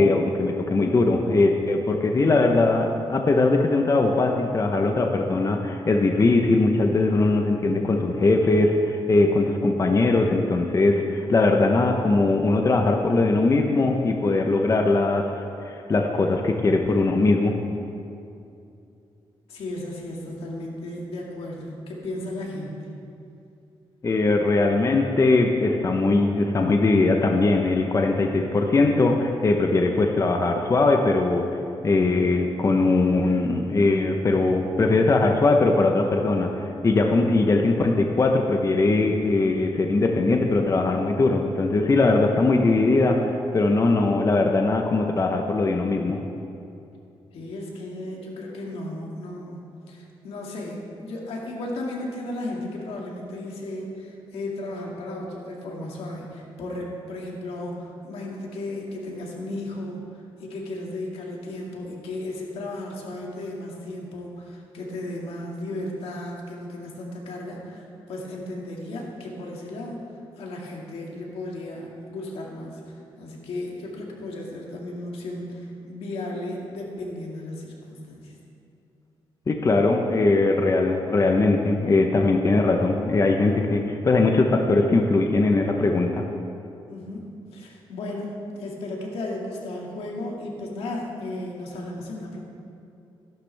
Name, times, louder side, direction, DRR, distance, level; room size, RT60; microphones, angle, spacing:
voice 1, 0.0-15.2 15.6-17.5 24.0-31.4 31.8-46.2 79.5-86.2, left 3 dB, 35° left, 3 dB, 0.9 m, -20 dB
voice 2, 19.5-22.8 47.3-49.6 49.9-60.0 60.4-70.0 70.4-78.3 86.9-92.4, left 1 dB, 85° left, -2 dB, 2.2 m, -35 dB
15.0 x 12.0 x 3.5 m, 2.6 s
cardioid pair, 95°, 10 cm